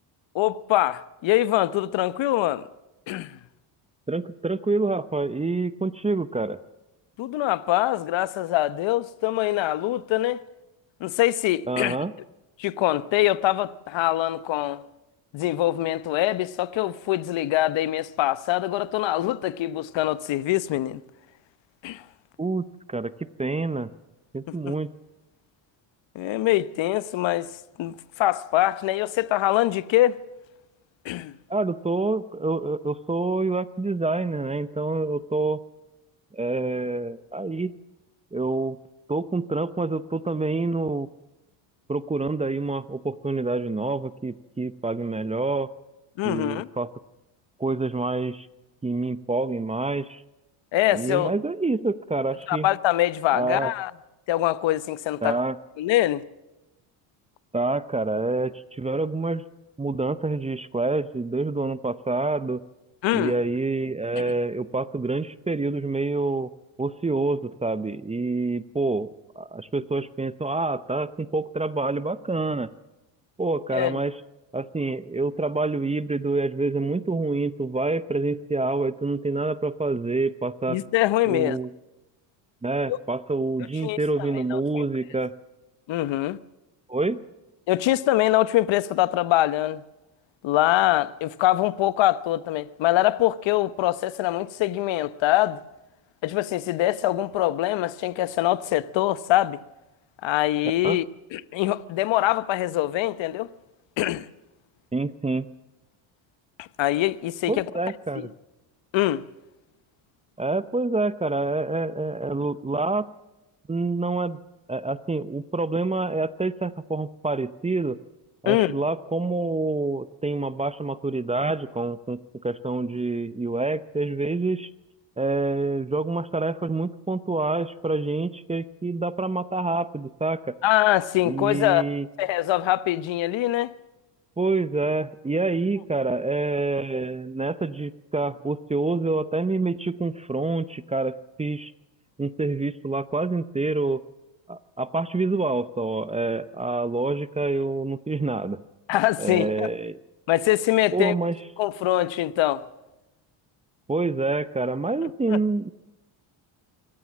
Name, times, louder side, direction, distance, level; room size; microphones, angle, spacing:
voice 1, 0.3-2.6 3.1-3.4 7.2-10.4 11.0-12.0 12.6-14.8 15.3-21.0 21.8-22.0 24.6-24.7 26.1-27.5 27.8-30.2 31.0-31.3 46.2-46.7 50.7-51.3 52.5-53.9 54.3-55.4 55.8-56.2 63.0-63.3 73.7-74.0 80.7-81.6 82.9-83.0 83.8-84.0 84.3-84.8 85.9-86.4 87.7-89.8 90.4-95.6 96.2-99.6 100.2-101.0 101.3-103.5 104.0-104.3 106.6-107.6 108.2-108.3 108.9-109.3 118.5-118.7 130.6-131.8 132.2-133.7 148.9-149.7 150.3-151.1 151.6-152.6 155.3-155.4, left 15 dB, 60° left, 1.0 m, -23 dB
voice 2, 4.1-6.6 11.7-12.1 22.4-23.9 24.3-24.9 31.5-35.6 36.3-37.7 38.3-38.8 39.1-41.1 41.9-45.7 46.2-46.9 47.6-48.5 48.8-50.2 50.9-52.7 53.3-53.7 55.2-55.6 57.5-59.4 59.8-62.6 63.1-66.5 66.8-72.7 73.4-74.2 74.5-80.8 81.3-81.7 82.6-85.3 86.9-87.2 100.8-101.0 104.9-105.5 107.5-108.3 110.4-113.1 113.7-114.4 114.7-118.0 118.4-124.7 125.2-130.6 131.2-132.1 134.4-141.7 142.2-144.0 144.5-148.6 149.2-150.0 150.9-151.4 153.9-155.7, right 3 dB, 15° right, 0.7 m, -27 dB
23.5 x 17.5 x 7.4 m
cardioid pair, 100°, 50 cm